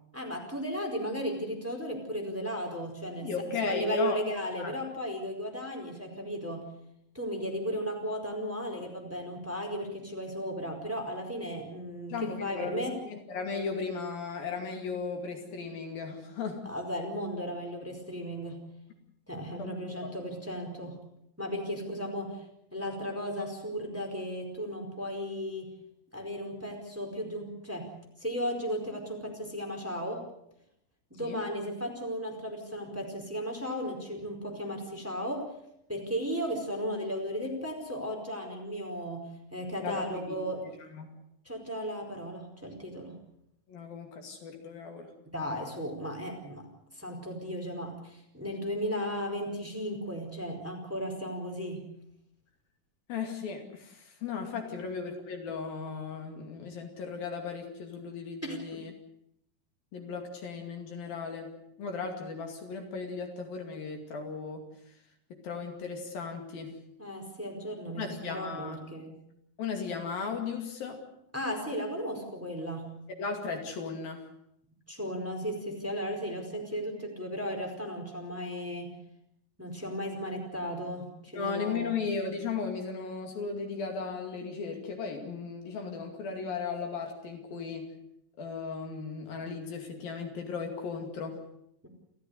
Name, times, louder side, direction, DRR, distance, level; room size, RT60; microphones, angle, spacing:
voice 1, 0.1-3.3 3.6-6.7 7.1-13.0 16.6-18.7 19.3-21.0 21.4-22.4 22.7-25.7 26.1-30.2 31.1-35.5 35.9-40.7 41.4-43.2 45.3-46.7 46.9-51.9 58.4-58.8 67.0-69.2 71.3-73.1 74.9-79.0 79.6-82.0, equal, 5° right, 3 dB, 4.2 m, -35 dB
voice 2, 3.2-4.2 4.6-4.8 12.1-16.6 19.6-19.8 20.0-20.1 31.2-31.5 39.8-40.1 40.9-41.1 43.7-45.1 53.1-58.9 59.9-61.5 61.8-64.6 65.3-66.7 68.0-68.8 69.6-71.0 73.2-74.2 81.3-87.9 88.4-91.4, left 5 dB, 65° left, 4 dB, 4.1 m, -36 dB
29.5 x 14.5 x 8.2 m, 0.75 s
omnidirectional pair, 4.5 m